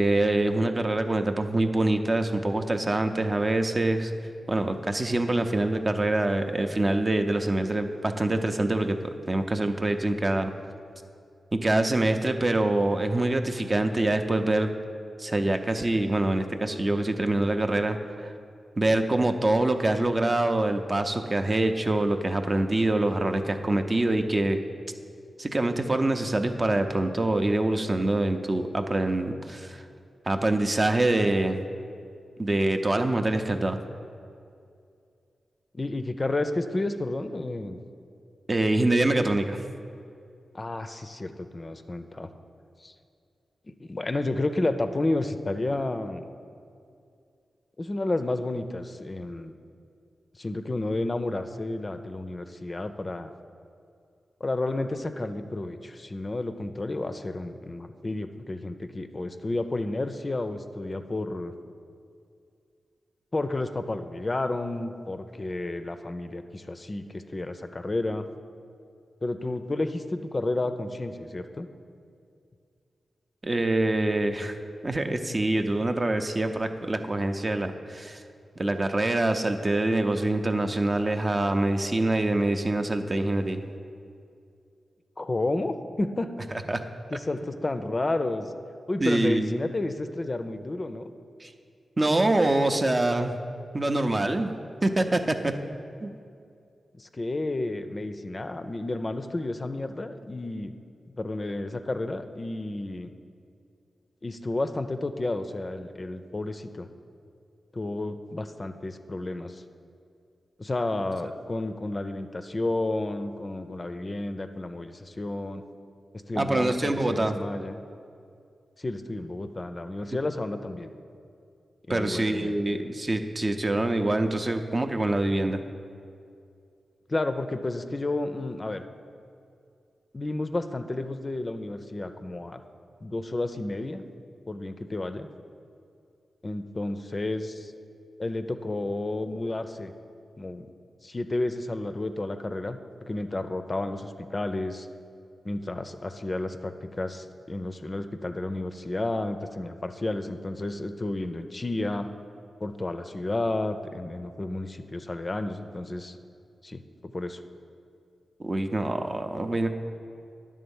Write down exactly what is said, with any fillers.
Eh, es una carrera con etapas muy bonitas, un poco estresantes a veces. Bueno, casi siempre en la final de carrera, el final de, de los semestres es bastante estresante porque tenemos que hacer un proyecto en cada, en cada semestre, pero es muy gratificante ya después ver, o sea, ya casi, bueno, en este caso yo que estoy terminando la carrera, ver como todo lo que has logrado, el paso que has hecho, lo que has aprendido, los errores que has cometido y que básicamente fueron necesarios para de pronto ir evolucionando en tu apren- aprendizaje de, de todas las materias que has dado. ¿Y, y qué carrera es que estudias, perdón? Eh, Eh, ingeniería mecatrónica. ah, sí, cierto, tú me has comentado. Bueno, yo creo que la etapa universitaria es una de las más bonitas. Em, siento que uno debe enamorarse de la, de la universidad para, para realmente sacarle provecho. Si no, de lo contrario va a ser un, un martirio, porque hay gente que o estudia por inercia o estudia por, porque los papás lo obligaron, porque la familia quiso así que estudiara esa carrera. Pero tú, tú elegiste tu carrera a conciencia, ¿cierto? Eh, sí, yo tuve una travesía para la escogencia de la, de la carrera, salté de negocios internacionales a medicina y de medicina salté a ingeniería. ¿Cómo? Qué saltos tan raros. Uy, pero en medicina te Sí. viste estrellar muy duro, ¿no? No, o sea, lo normal. Es que medicina, mi, mi hermano estudió esa mierda y, perdón, en esa carrera y, y estuvo bastante toteado, o sea, el, el pobrecito tuvo bastantes problemas. O sea, con, con la alimentación, con, con la vivienda, con la movilización, Ah, estudiando pero no estoy en bastante, se Bogotá. desmaya. Sí, él estudió en Bogotá, en la Universidad de La Sabana también. Y Pero luego estudió. si, si, si estuvieron igual, entonces, ¿cómo que con la vivienda? Claro, porque pues es que yo, mm, a ver, vivimos bastante lejos de la universidad, como a dos horas y media, por bien que te vaya. Entonces, a él le tocó mudarse como siete veces a lo largo de toda la carrera, porque mientras rotaban los hospitales, mientras hacía las prácticas en, los- en el hospital de la universidad, mientras tenía parciales, entonces estuvo viviendo en Chía, por toda la ciudad, en, en otros municipios aledaños, entonces sí, fue por eso. Uy, no, bueno.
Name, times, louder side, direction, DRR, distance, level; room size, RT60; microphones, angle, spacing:
voice 1, 0.0-4.1 4.5-10.5 11.5-14.7 15.2-18.3 18.8-24.6 25.4-29.8 30.3-31.6 32.4-33.8 38.5-39.6 73.4-74.6 74.8-78.2 78.6-83.6 86.7-86.8 87.4-87.5 89.0-89.5 91.4-91.5 92.0-93.4 93.7-94.5 94.8-95.6 96.0-96.1 116.3-117.3 121.9-125.6 158.4-159.7, right 2 dB, 35° right, 6 dB, 0.6 m, -25 dB
voice 2, 35.7-37.8 40.5-42.3 42.8-42.9 43.7-46.3 47.8-49.5 50.3-53.3 54.4-61.5 63.3-68.3 69.2-71.7 85.2-86.3 87.1-88.5 88.9-91.1 96.9-100.7 101.2-103.1 104.2-106.9 107.7-109.6 110.6-115.6 116.3-117.8 118.8-120.9 121.9-122.5 127.1-128.8 130.1-132.6 133.0-134.0 134.5-135.3 136.4-137.7 138.2-139.9 140.4-140.7 141.0-144.9 145.4-152.1 152.6-156.2 156.6-157.4, left 2 dB, 35° left, 8 dB, 0.5 m, -31 dB
10.0 x 3.6 x 7.0 m, 2.4 s
cardioid pair, 55°, 0 cm